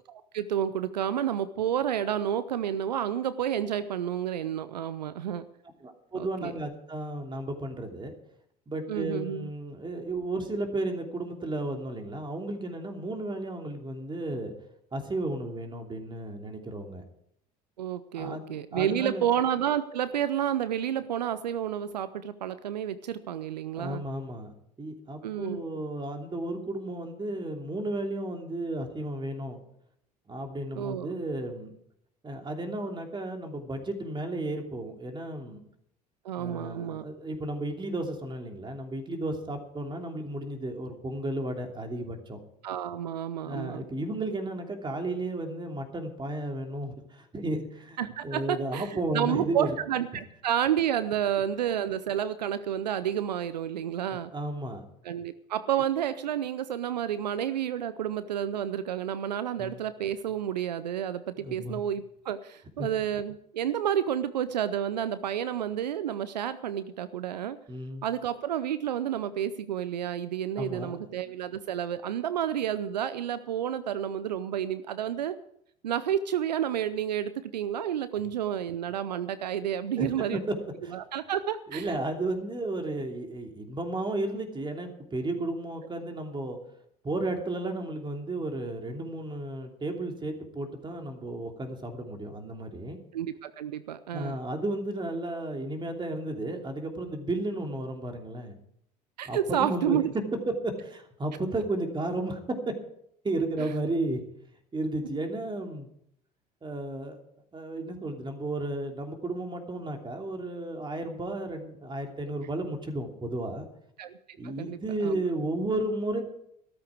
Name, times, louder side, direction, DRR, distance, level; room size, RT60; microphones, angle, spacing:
voice 1, 0.1-5.5 6.1-6.5 8.9-9.5 17.8-24.0 25.2-25.6 30.8-31.2 36.2-37.1 42.6-43.8 48.0-48.9 49.1-54.3 55.0-67.6 68.0-75.4 75.8-80.4 80.9-81.9 93.1-94.4 99.2-100.0 103.6-103.7 114.0-114.2 114.4-115.2, right 10 dB, 80° right, 15 dB, 0.6 m, -30 dB
voice 2, 5.8-8.1 8.7-14.5 14.9-17.0 18.1-19.3 23.7-24.5 24.8-29.6 30.3-31.7 32.2-35.6 36.4-42.4 43.4-48.0 48.2-49.7 54.1-54.8 59.6-59.8 61.4-61.8 62.8-62.9 67.7-68.1 70.6-71.1 78.2-78.3 80.0-80.1 80.5-80.6 80.8-80.9 81.7-86.6 87.0-93.0 94.1-98.6 99.3-100.0 100.5-102.4 103.2-104.2 104.7-105.9 106.6-107.2 107.5-113.7 114.4-116.2, right 2 dB, 20° right, 3 dB, 2.9 m, -33 dB
14.5 x 13.0 x 4.7 m, 0.72 s
hypercardioid pair, 70°, 21 cm